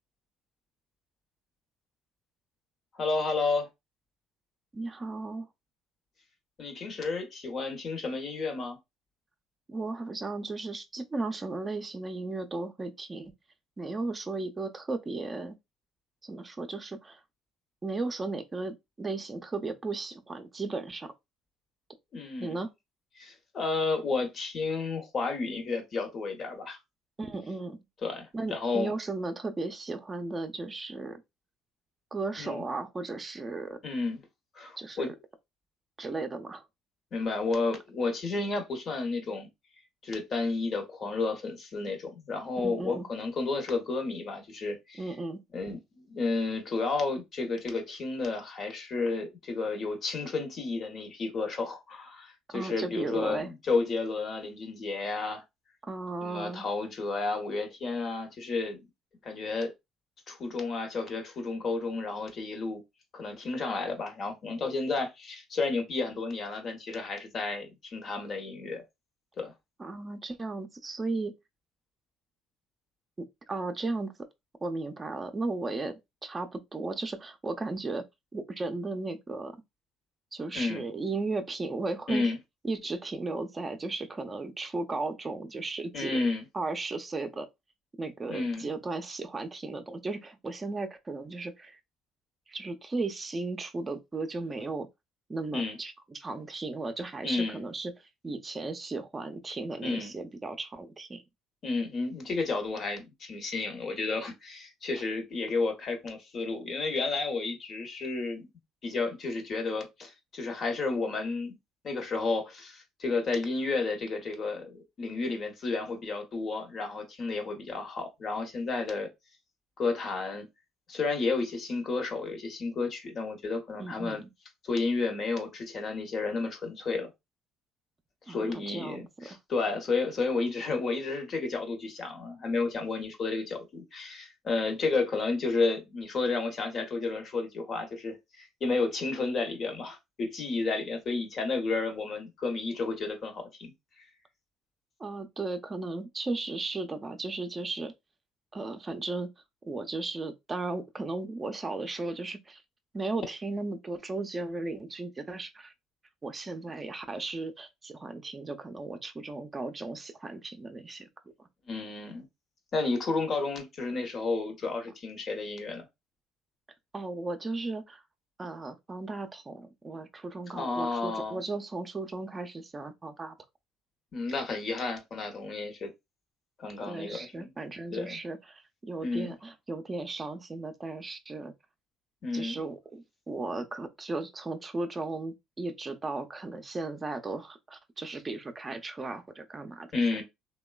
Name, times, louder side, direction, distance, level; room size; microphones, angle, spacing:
voice 1, 2.9-3.7 6.6-8.8 22.1-22.6 23.2-26.8 28.0-28.9 32.4-32.6 33.8-34.2 34.5-35.1 37.1-39.5 40.0-45.0 45.5-55.4 56.2-58.8 59.2-59.7 60.3-62.8 63.1-68.8 69.4-69.5 80.5-80.8 82.1-82.4 85.9-86.4 88.3-88.6 95.5-95.8 97.2-97.6 99.8-100.1 101.6-108.5 108.8-111.5 111.8-119.1 119.8-120.5 120.9-124.2 124.6-127.1 128.3-143.7 161.7-162.2 162.7-165.8 170.5-171.4 174.1-175.9 176.6-177.5 177.9-178.2 179.0-179.3 182.2-182.6 189.9-190.2, left 3 dB, 45° left, 0.9 m, -32 dB
voice 2, 4.7-5.5 9.7-13.3 13.8-15.6 16.2-17.2 17.8-21.1 22.4-22.7 27.2-27.8 28.3-31.2 32.1-33.8 34.8-35.1 36.0-36.6 42.6-43.1 45.0-45.4 52.5-53.5 55.8-56.7 69.8-71.3 73.2-74.1 74.6-78.0 78.3-79.6 80.3-82.3 82.6-86.2 86.5-87.5 88.0-91.8 92.5-94.9 95.3-101.2 123.8-124.2 128.3-129.4 145.0-147.9 148.5-149.3 149.6-152.6 152.9-155.7 156.2-161.1 166.9-168.0 168.4-173.3 176.8-181.5 182.3-190.2, right 3 dB, 25° right, 0.5 m, -35 dB
2.9 x 2.2 x 2.2 m
supercardioid pair, 85°, 0 cm